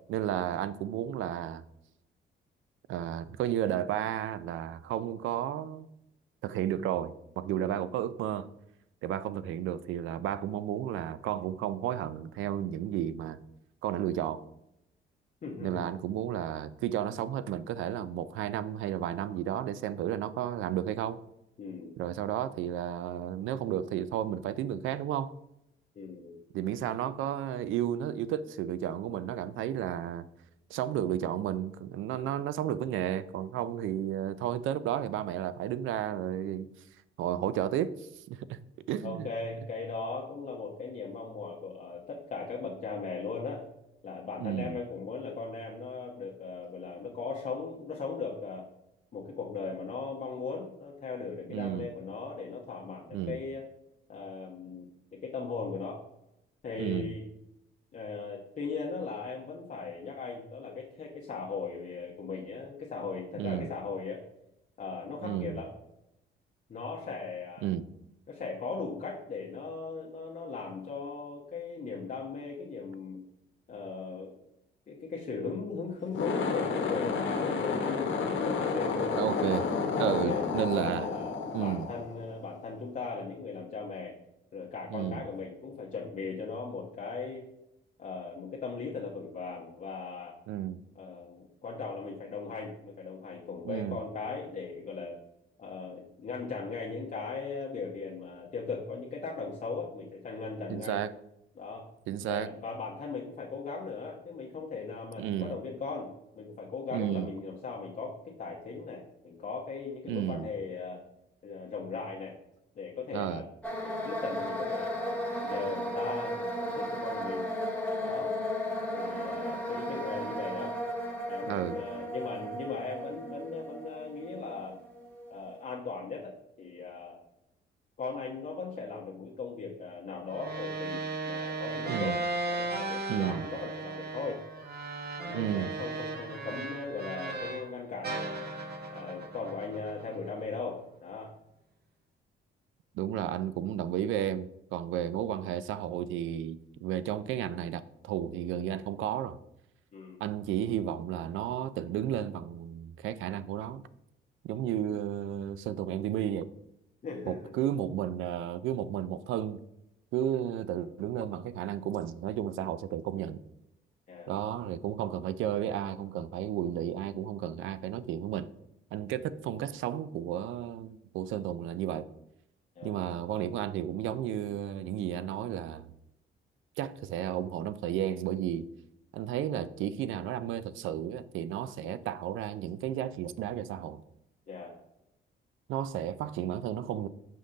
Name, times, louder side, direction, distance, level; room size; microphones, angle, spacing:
voice 1, 0.1-1.6 2.9-5.9 6.4-8.5 9.0-13.4 13.8-14.4 15.6-21.2 22.0-25.3 26.5-30.3 30.7-36.7 37.2-38.6 38.9-39.3 44.4-44.8 51.5-51.9 53.1-53.4 56.8-57.1 63.4-63.7 65.2-65.6 67.6-67.9 79.2-79.7 80.0-81.1 81.5-81.9 84.9-85.2 90.5-90.8 93.6-94.0 100.7-101.1 102.1-102.5 105.2-105.6 106.9-107.3 110.1-110.5 113.1-113.4 121.5-121.8 131.9-132.2 133.1-133.4 135.3-135.7 142.9-149.4 150.2-153.8 154.4-156.5 157.3-159.6 160.1-163.4 164.3-168.5 168.9-172.1 172.8-175.9 176.8-178.7 179.1-184.0 185.7-187.1, right 11 dB, 80° right, 0.4 m, -33 dB
voice 2, 7.5-7.9 15.4-15.9 21.6-21.9 25.9-26.4 39.0-43.6 44.0-48.7 49.1-53.6 54.1-56.0 56.6-57.2 57.9-64.2 64.8-65.7 66.7-67.7 68.3-73.2 73.7-74.4 74.9-79.2 80.0-84.2 84.5-87.4 88.0-90.4 91.0-95.2 95.6-101.0 101.6-101.9 102.2-111.0 111.4-112.4 112.7-113.4 113.8-117.5 118.0-118.3 118.9-120.8 121.3-124.8 125.3-127.2 128.0-132.2 132.5-134.4 135.2-138.5 138.9-141.3 149.9-150.2 157.0-157.5 164.1-164.3 172.8-173.0 181.8-182.0 184.5-184.7, left 4 dB, 40° left, 1.0 m, -38 dB
sound 1, 76.0-82.6, left 5 dB, 70° left, 1.1 m, -31 dB
sound 2, 113.6-125.5, equal, 5° left, 1.6 m, -35 dB
sound 3, 130.3-137.7 138.0-140.4, right 2 dB, 50° right, 1.1 m, -36 dB
5.5 x 5.3 x 3.8 m
cardioid pair, 90°, 20 cm